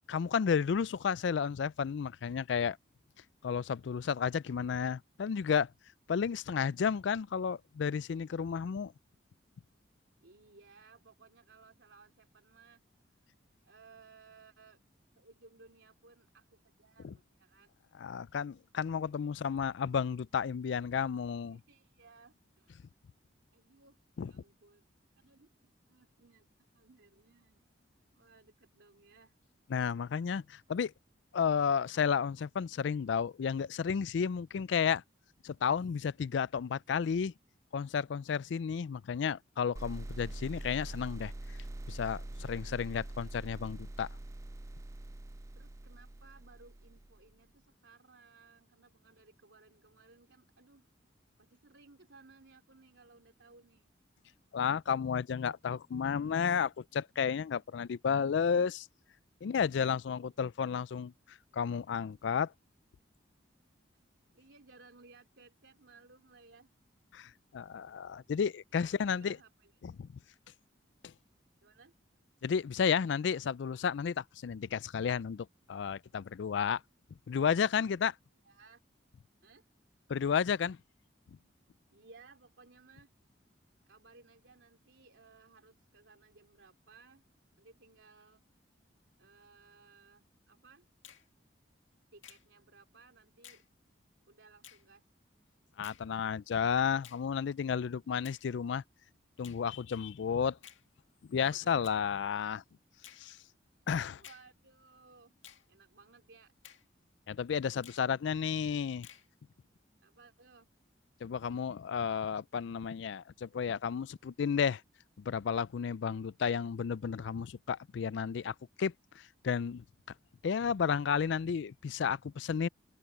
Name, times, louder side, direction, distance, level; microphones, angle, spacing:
voice 1, 0.1-2.8 3.4-5.7 6.1-8.9 17.0-17.1 18.0-21.6 24.2-24.3 29.7-30.9 31.3-35.0 35.4-37.3 37.7-41.3 41.9-44.1 54.5-58.9 59.4-62.5 67.1-69.4 69.8-70.1 71.0-71.1 72.4-76.8 77.3-78.1 80.1-80.8 95.8-98.8 99.4-100.6 101.3-102.6 103.2-103.4 103.9-104.2 107.3-109.1 111.2-114.8 115.2-119.8 120.4-122.7, left 7 dB, 70° left, 0.4 m, -32 dB
voice 2, 10.2-12.8 13.6-14.8 15.2-17.7 18.0-18.1 21.5-22.8 23.5-24.8 25.2-25.5 25.9-26.5 26.7-27.6 28.1-29.3 45.5-50.9 51.4-53.9 59.4-59.5 63.9-64.0 64.3-66.7 68.8-69.7 71.6-71.9 78.4-78.8 79.4-79.7 81.9-83.1 83.9-87.2 87.6-88.4 89.2-90.8 92.1-93.6 94.3-95.1 101.5-102.4 103.0-103.1 104.2-105.3 105.7-106.5 107.7-108.2 110.0-110.7, right 4 dB, 75° right, 2.9 m, -60 dB
sound 1, 39.8-47.3, right 1 dB, 15° right, 0.3 m, -44 dB
Finger snapping, 91.0-91.3 92.2-92.5 93.4-93.7 94.6-94.8 95.8-96.1 97.0-97.3 98.2-98.5 99.4-99.6 100.6-100.8 101.8-102.0 103.0-103.3 104.2-104.5 105.4-105.7 106.6-106.9 107.8-108.1 109.0-109.3, left 10 dB, 85° left, 2.0 m, -54 dB
head